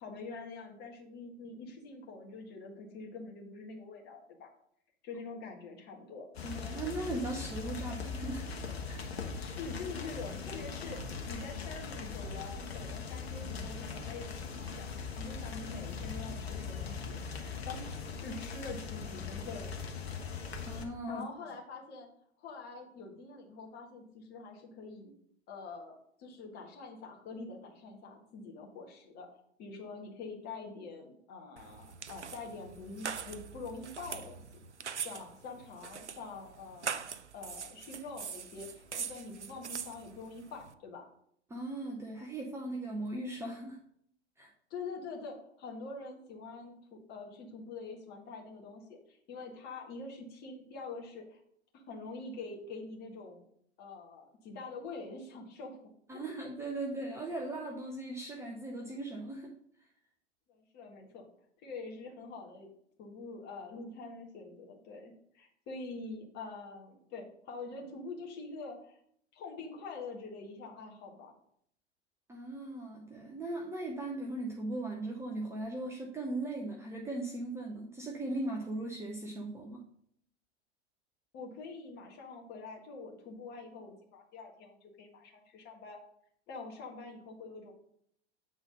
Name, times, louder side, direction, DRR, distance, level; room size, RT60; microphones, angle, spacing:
voice 1, 0.0-4.5 5.0-6.3 9.4-20.1 21.1-22.1 22.4-25.1 25.5-29.3 29.6-34.6 35.0-41.1 44.7-51.4 51.7-53.4 53.8-55.8 60.5-61.2 61.6-62.7 63.0-69.0 69.3-71.3 81.3-86.0 86.5-87.7, left 3 dB, 30° left, 1 dB, 1.8 m, -45 dB
sound 1, 6.3-20.9, left 5 dB, 60° left, 1.3 m, -40 dB
voice 2, 6.4-8.5 8.9-9.1 20.7-21.2 41.5-43.8 44.4-44.5 56.1-59.5 72.3-79.8, right 2 dB, 10° right, 0 dB, 0.7 m, -38 dB
sound 2, 31.6-40.7, right 6 dB, 80° right, 0.6 m, -43 dB
8.2 x 4.0 x 5.3 m, 0.68 s
figure-of-eight pair, 100°, 34 cm